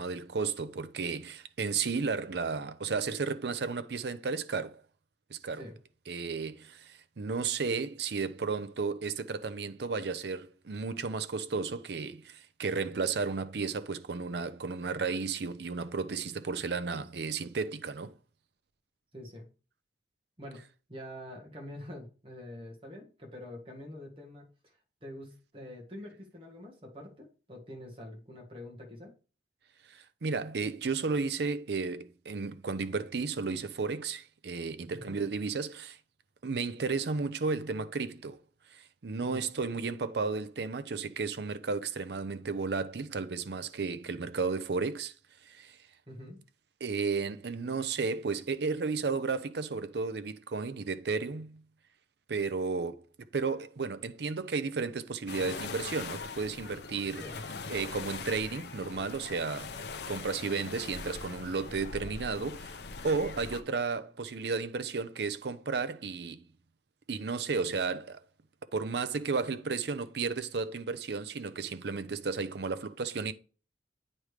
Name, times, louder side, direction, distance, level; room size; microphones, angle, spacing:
voice 1, 0.0-4.8 5.3-5.7 6.1-18.1 29.9-36.0 36.4-38.4 38.7-45.1 45.4-45.8 46.8-51.6 52.3-53.0 53.3-57.2 57.7-59.7 60.1-62.8 63.0-66.4 67.1-68.2 68.7-73.3, right 4 dB, 65° right, 0.6 m, -33 dB
voice 2, 19.1-19.5 20.4-20.6 20.9-24.5 25.0-29.1 34.9-35.2 39.2-39.5 46.1-46.4 57.2-57.4, left 1 dB, 30° right, 1.6 m, -45 dB
sound 1, 55.3-63.6, left 4 dB, 65° left, 0.6 m, -42 dB
8.8 x 3.2 x 4.9 m
head